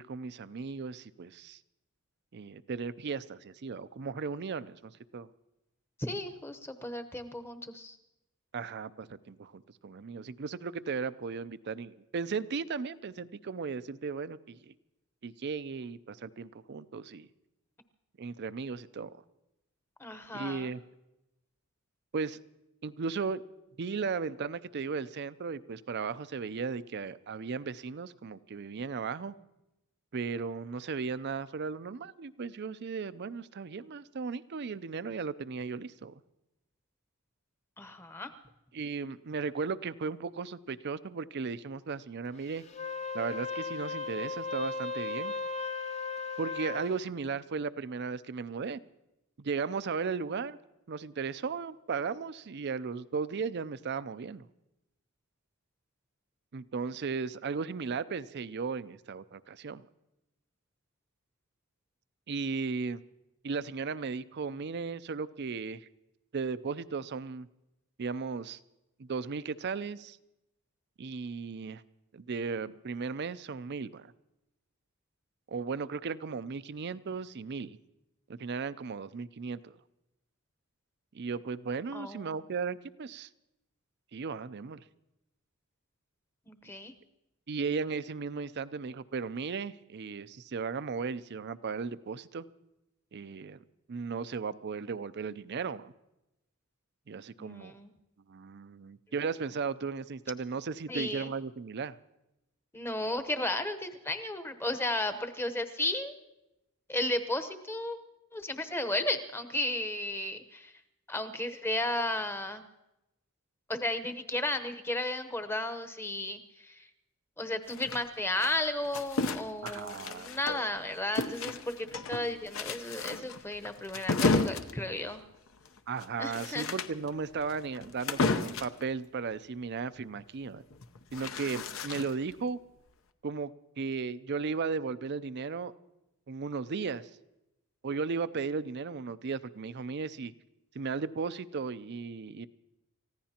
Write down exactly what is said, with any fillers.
con mis amigos y pues eh, tener fiestas y así, ¿va? O como reuniones más que todo. Sí, justo pasar tiempo juntos. Ajá, pasar tiempo juntos con amigos. Incluso creo que te hubiera podido invitar y pensé en ti también, pensé en ti como y decirte, bueno, que, que llegue y pasar tiempo juntos y entre amigos y todo. Ajá. Y pues incluso vi la ventana que te digo del centro y pues para abajo se veía de que habían vecinos como que vivían abajo, pero no se veía nada fuera de lo normal. Y pues yo así de, bueno, está bien, ma, está bonito y el dinero ya lo tenía yo listo. Ajá. Y me recuerdo que fue un poco sospechoso porque le dijimos a la señora, mire, la verdad es que sí nos interesa, está bastante bien. Porque algo similar fue la primera vez que me mudé. Llegamos a ver el lugar, nos interesó, pagamos y a los dos días ya me estaba moviendo. Entonces, algo similar pensé yo en esta otra ocasión. Y, y la señora me dijo, mire, solo que de depósito son, digamos, dos mil quetzales y de primer mes son mil, ¿va? O bueno, creo que eran como mil quinientos y mil. Al final eran como dos mil quinientos. Y yo, pues bueno, oh. si me voy a quedar aquí, pues sí, va, démosle. Ok. Y ella en ese mismo instante me dijo, pero mire, eh, si se van a mover y si van a pagar el depósito, eh, no se va a poder devolver el dinero. Y así como, mm. ¿qué hubieras pensado tú en ese instante? No sé si te sí. dijeron algo similar. No, qué raro, qué extraño. O sea, porque, o sea, sí, el depósito siempre se devuelve, aunque, aunque sea, o sea, y ni siquiera, ni siquiera habían acordado si, o sea, tú firmaste algo o nada, ¿verdad? Entonces, ¿por qué te estaba diciendo eso? Eso fue la primera vez, creo yo. Ajá, sí, porque no me estaba ni dando un papel para decir, mira, firma aquí, ¿verdad? Sino que me lo dijo como que yo le iba a devolver el dinero en unos días, o yo le iba a pedir el dinero en unos días, porque me dijo, mire, si, si me da el depósito y, y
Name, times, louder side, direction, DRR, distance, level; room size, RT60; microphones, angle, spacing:
voice 1, 0.0-1.6 2.3-5.3 8.5-14.7 15.2-17.3 18.2-19.1 20.3-20.8 22.1-22.4 22.8-23.4 23.8-29.3 30.1-36.2 38.7-42.6 43.1-45.3 46.4-48.8 49.4-50.6 50.9-54.5 56.5-59.9 62.3-63.0 63.4-65.9 66.3-67.5 68.0-68.6 69.0-70.2 71.0-71.8 72.1-74.1 75.5-77.8 78.3-79.8 81.1-83.3 84.1-84.8 87.5-92.5 93.1-95.9 97.1-97.8 98.3-102.0 119.6-120.4 125.9-130.6 131.1-132.6 133.2-133.5 133.8-135.7 136.3-137.1 137.8-140.3 140.7-142.5, right 5 dB, 50° right, 15 dB, 0.5 m, -36 dB
voice 2, 6.0-8.0 20.0-20.7 37.8-38.3 81.9-82.4 86.5-86.9 97.4-97.9 100.9-101.3 102.7-106.2 106.9-108.0 108.3-110.7 111.1-112.6 113.7-116.9 117.4-125.2 126.2-126.7, left 1 dB, 10° left, 8 dB, 0.9 m, -34 dB
Wind instrument woodwind instrument, 42.7-46.9, left 4 dB, 30° left, 0.8 m, -36 dB
sound 1, 117.7-120.8 121.1-128.8 130.7-132.3, left 3 dB, 65° left, 0.8 m, -33 dB
30.0 x 15.0 x 2.9 m, 0.92 s
head